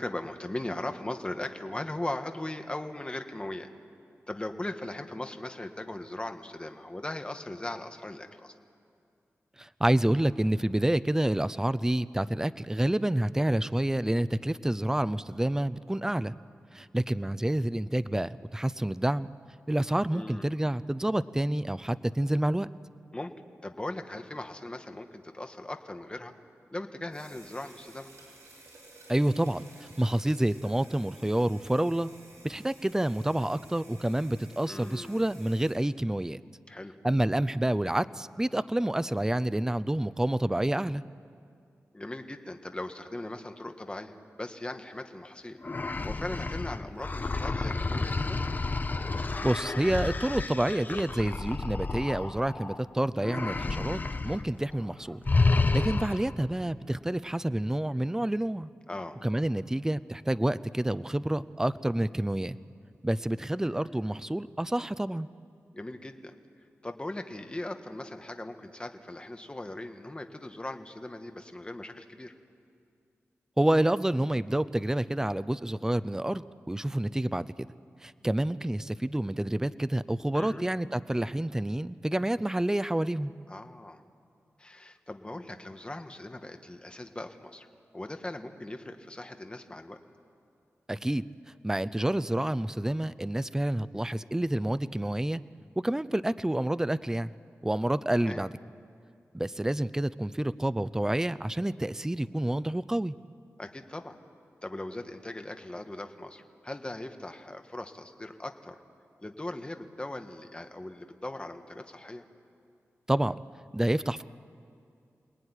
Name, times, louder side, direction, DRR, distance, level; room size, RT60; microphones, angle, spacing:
voice 1, 0.0-3.7 4.3-8.5 20.1-20.5 23.1-23.3 23.6-26.3 26.7-28.1 34.6-35.2 36.7-37.0 41.9-48.4 58.9-59.2 63.6-64.1 65.7-66.3 66.8-72.3 80.3-80.7 83.5-84.0 84.6-87.7 87.9-90.0 98.2-98.4 103.6-104.2 104.6-108.8 109.2-112.2, left 1 dB, 20° left, 6 dB, 1.7 m, -39 dB
voice 2, 9.6-16.3 16.7-19.3 19.7-22.7 29.1-29.6 30.0-32.1 32.4-36.4 37.0-41.0 49.4-54.0 54.2-55.2 55.7-58.7 59.2-62.6 63.0-65.3 73.6-77.5 78.0-83.3 90.9-91.2 91.6-95.4 95.8-97.3 97.6-98.5 99.3-103.1 113.1-113.4 113.7-114.2, right 1 dB, 10° right, 14 dB, 0.6 m, -28 dB
sound 1, 27.1-35.7, right 2 dB, 80° right, 6.5 m, -54 dB
sound 2, 45.6-52.8 53.2-54.5 54.7-54.9 55.2-56.4, left 3 dB, 35° left, 1.0 m, -30 dB
28.0 x 19.5 x 10.0 m, 2.4 s
wide cardioid pair, 85°, 5 cm